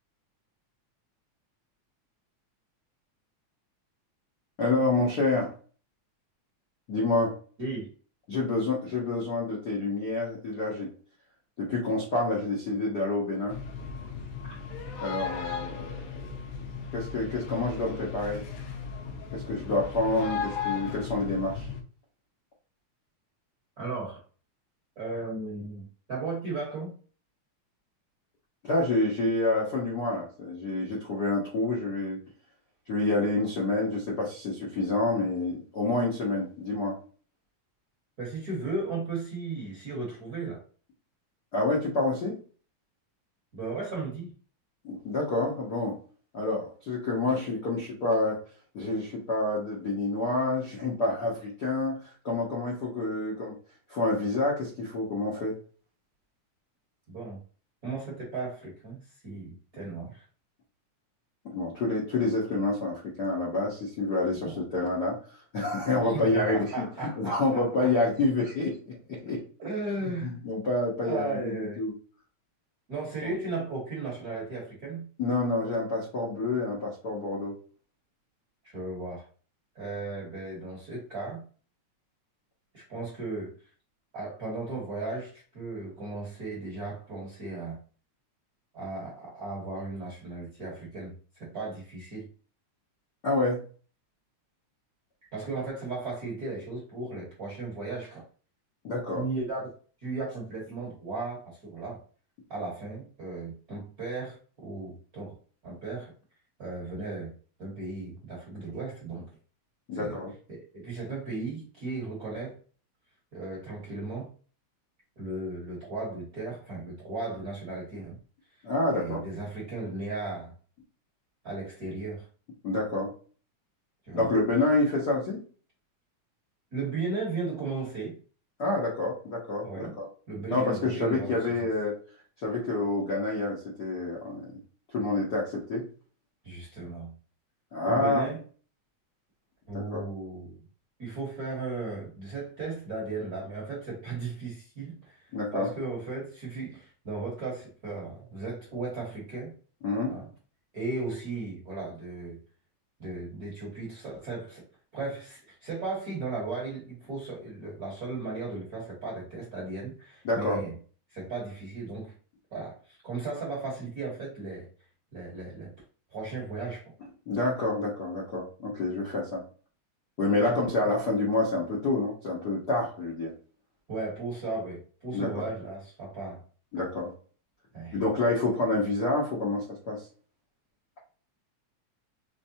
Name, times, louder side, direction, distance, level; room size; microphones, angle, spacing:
voice 1, 4.6-5.5 6.9-7.4 8.3-10.9 11.6-13.6 15.0-16.2 16.9-18.5 19.3-21.7 28.6-32.2 32.9-37.0 41.5-42.4 44.8-46.0 46.3-48.4 48.7-53.5 53.9-55.5 61.4-65.2 65.5-69.4 70.0-71.9 73.2-73.3 75.2-77.6 93.2-93.6 98.8-99.2 109.9-110.3 118.6-119.3 122.6-123.1 124.1-125.4 128.6-130.1 130.5-132.0 132.4-134.6 134.9-135.9 137.7-138.3 139.7-140.0 145.3-145.7 149.8-150.2 160.2-160.6 167.3-169.4 170.2-173.3 175.1-175.5 176.7-177.1 177.9-180.0, left 2 dB, 70° left, 0.9 m, -28 dB
voice 2, 7.6-7.9 14.4-14.6 23.8-24.2 25.0-27.0 38.2-40.6 43.5-44.3 57.1-57.4 57.8-59.0 59.2-60.2 64.3-64.6 66.1-67.9 69.6-70.3 71.0-71.8 72.9-75.1 78.6-79.2 79.7-81.4 82.7-83.5 84.1-87.8 88.7-92.3 95.3-98.2 99.1-99.7 100.0-102.0 102.5-105.3 105.6-106.1 106.6-107.3 107.6-109.3 109.9-110.2 110.5-112.6 113.3-114.3 115.2-118.2 118.9-120.5 121.4-122.3 124.0-124.3 126.7-128.2 129.6-130.0 130.3-131.4 136.4-137.1 137.8-138.4 139.7-140.6 141.0-149.5 150.1-150.3 150.7-152.4 153.0-154.6 154.9-160.7 161.1-162.1 162.5-164.7 165.1-165.7 166.1-166.9 173.9-176.4 177.7-178.0, right 3 dB, 50° right, 1.1 m, -36 dB
sound 1, 13.5-21.8, left 6 dB, 90° left, 2.1 m, -36 dB
5.0 x 3.2 x 2.8 m
omnidirectional pair, 3.5 m